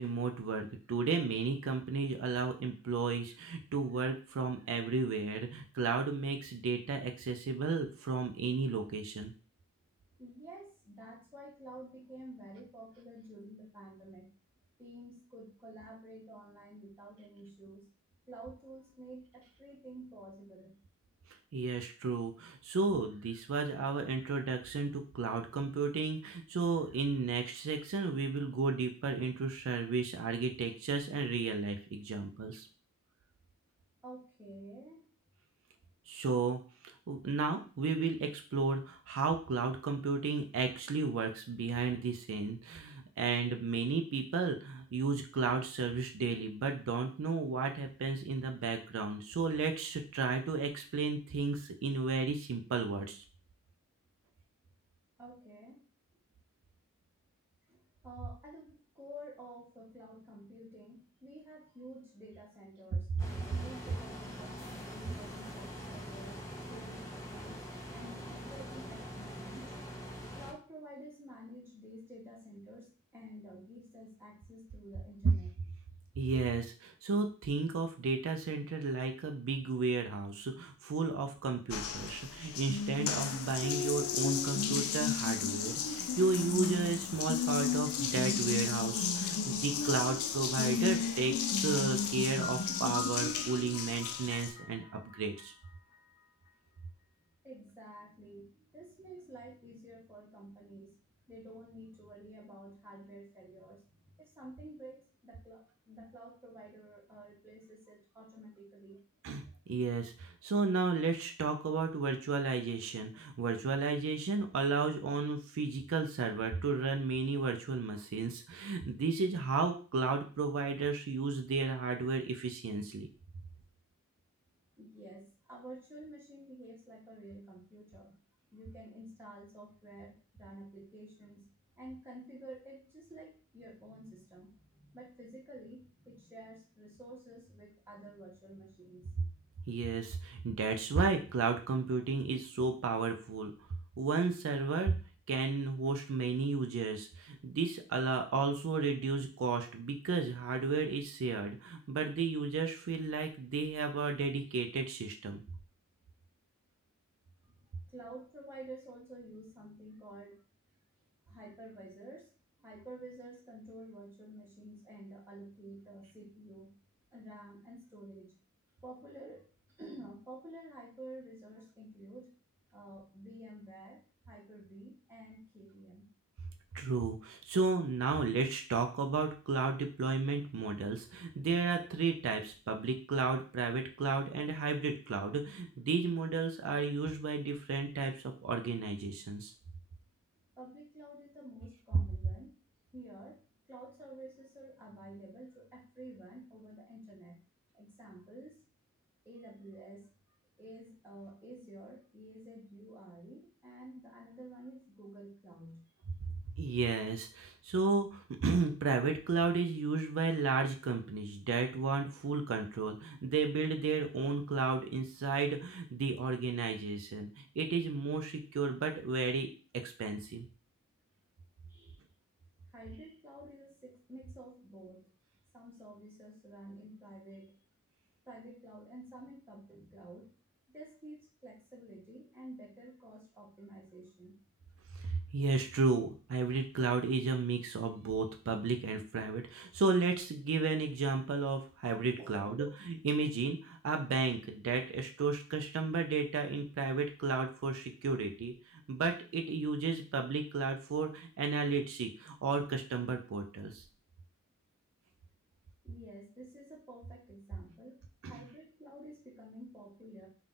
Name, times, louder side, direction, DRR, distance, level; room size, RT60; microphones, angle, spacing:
voice 1, 0.0-9.3 21.5-32.7 36.1-36.6 36.8-53.2 76.2-95.5 109.2-109.4 109.7-123.1 139.7-143.5 144.0-145.0 145.3-155.4 176.7-189.5 206.6-219.5 219.8-220.5 235.0-253.8 258.2-258.4, right 4 dB, 65° right, 5 dB, 0.4 m, -33 dB
voice 2, 10.2-14.3 14.8-17.9 18.3-20.8 34.0-35.0 55.2-55.8 57.7-63.1 63.5-67.6 67.9-69.7 70.3-75.5 97.4-101.0 101.3-109.0 124.8-128.1 128.5-131.5 131.8-139.7 157.4-160.4 161.3-162.3 162.6-166.7 167.1-168.3 168.8-169.5 169.8-172.3 172.7-174.0 174.3-176.1 177.6-177.8 190.6-192.5 192.9-193.4 193.7-197.4 197.7-198.5 199.2-200.0 200.6-205.8 221.7-222.0 222.7-225.1 225.5-227.5 228.3-230.3 230.7-234.4 242.2-242.7 255.8-258.0 258.3-260.3, right 1 dB, 10° right, -2 dB, 1.0 m, -51 dB
sound 1, 63.2-70.5, equal, 15° left, 0.7 m, -44 dB
Water tap faucet, 81.7-94.5, left 7 dB, 75° left, 0.4 m, -34 dB
Piano, 91.6-96.5, left 5 dB, 40° left, 0.9 m, -46 dB
3.7 x 2.3 x 3.6 m, 0.36 s
head